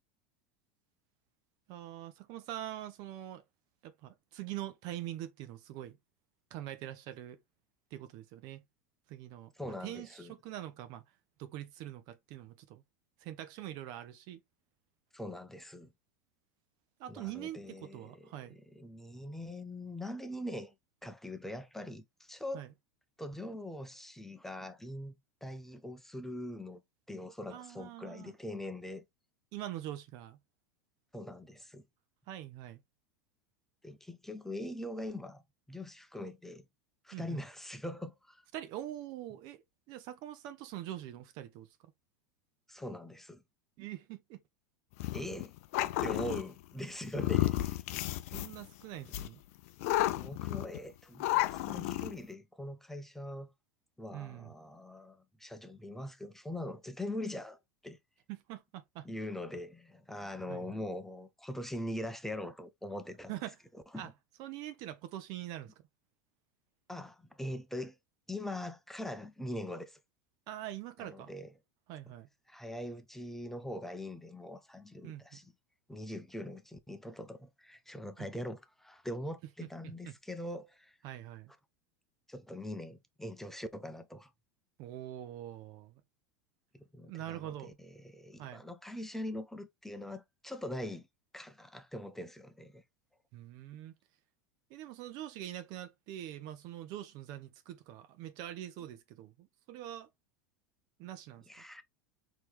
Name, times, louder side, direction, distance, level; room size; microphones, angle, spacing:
voice 1, 1.7-3.4 3.8-6.0 6.5-7.4 7.9-8.6 9.1-9.5 9.8-11.0 11.4-12.8 13.2-14.4 17.0-18.6 22.5-22.7 27.5-28.3 29.5-30.4 32.3-32.8 37.1-37.4 38.5-41.9 43.8-44.4 48.3-49.4 54.1-54.5 58.3-59.1 60.5-60.8 63.3-63.6 63.9-64.1 64.4-65.7 70.5-71.3 71.9-72.3 75.0-75.4 78.2-78.3 79.8-80.1 81.0-81.5 84.8-86.0 87.0-87.8 88.4-88.6 93.3-93.9 94.7-100.1 101.0-101.6, right 13 dB, 50° right, 0.7 m, -44 dB
voice 2, 9.6-10.3 15.1-15.9 17.1-18.3 18.7-20.7 21.0-22.6 23.2-26.8 27.1-29.0 31.1-31.8 33.8-35.4 35.7-36.7 37.0-38.4 42.7-43.4 45.1-45.5 46.0-47.8 50.1-53.5 54.0-58.0 59.0-63.3 63.9-64.1 66.9-68.0 68.3-70.0 71.0-71.5 72.5-75.5 75.9-81.0 82.3-84.3 86.7-91.1 91.3-92.8 101.5-101.8, left 1 dB, 5° left, 0.7 m, -42 dB
sound 1, 45.0-46.4 47.2-48.7 49.1-49.3 49.8-50.8 51.2-52.2, left 15 dB, 60° left, 0.5 m, -32 dB
4.3 x 3.0 x 3.3 m
hypercardioid pair, 85°, 9 cm